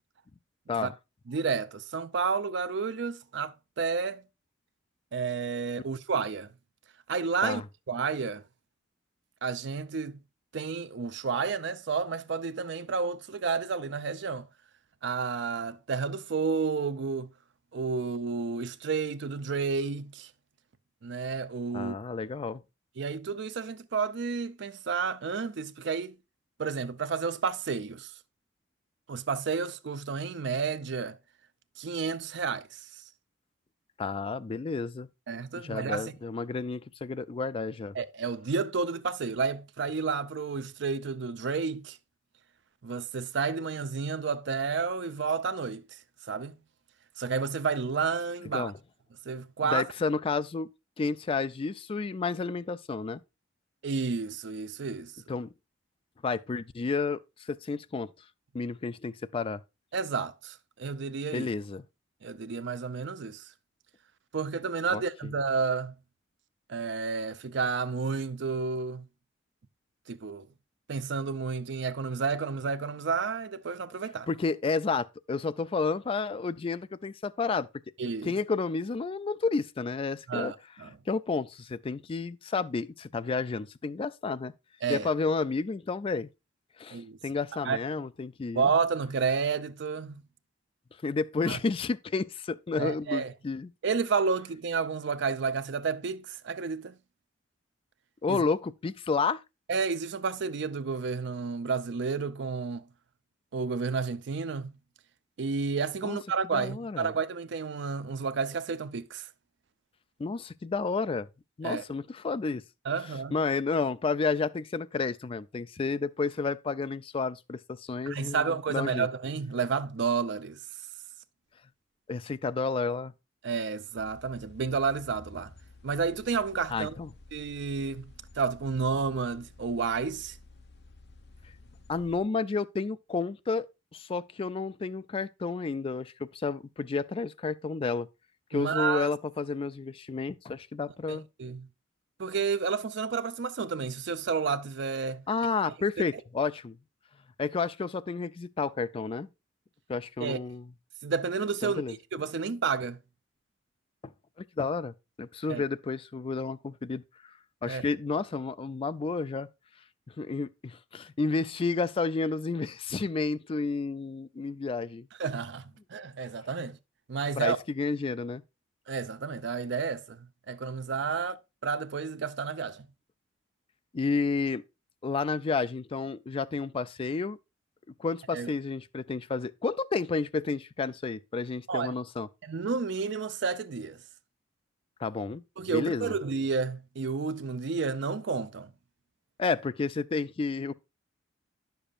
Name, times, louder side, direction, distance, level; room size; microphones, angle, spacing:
voice 1, 1.3-4.2 5.1-6.5 7.1-7.6 7.9-8.4 9.4-10.2 10.5-14.5 15.0-17.3 17.7-20.3 21.0-22.0 23.0-26.2 26.6-28.1 29.1-31.2 31.8-32.8 35.3-36.1 37.9-42.0 42.8-46.0 46.3-46.6 47.2-48.7 49.3-49.9 53.8-55.1 59.9-61.5 62.2-63.5 64.3-66.0 66.7-69.1 70.1-70.5 70.9-74.3 78.0-78.3 80.3-80.9 84.8-85.1 86.9-87.2 87.7-87.8 88.5-90.2 91.5-91.6 92.8-93.3 93.8-97.0 98.3-98.4 99.7-102.9 103.5-104.7 105.4-109.2 111.6-111.8 112.9-113.3 118.1-120.6 123.4-125.5 125.8-127.0 127.3-130.4 138.5-139.1 141.1-141.7 142.2-145.3 150.2-150.4 151.0-151.8 152.1-153.0 155.5-155.6 157.7-157.8 165.2-165.6 165.9-166.8 167.1-167.6 168.9-171.4 171.6-172.9 178.3-178.5 181.7-181.9 182.4-184.0 185.6-188.7, right 5 dB, 65° right, 0.5 m, -31 dB
voice 2, 21.7-22.6 34.0-35.1 35.6-38.0 48.5-48.7 49.6-50.7 51.0-53.2 55.3-55.5 56.2-58.1 58.5-59.6 61.3-61.8 64.9-65.0 74.3-77.7 78.2-80.5 81.1-84.5 84.9-86.3 86.8-88.7 91.0-93.7 98.2-99.4 106.0-106.2 106.5-107.1 110.2-111.3 111.6-112.6 113.3-119.1 122.1-123.1 126.7-127.1 131.9-133.7 133.9-138.1 138.5-141.3 145.3-146.8 147.4-149.3 149.9-150.7 151.6-151.9 154.0-154.1 154.6-157.0 157.6-159.5 160.2-165.1 167.4-168.4 173.9-174.6 175.0-177.4 178.0-182.3 185.0-186.1 189.4-190.7, left 4 dB, 30° left, 0.3 m, -31 dB
sound 1, 124.0-132.2, left 2 dB, 60° left, 1.0 m, -53 dB
9.9 x 6.8 x 2.4 m
head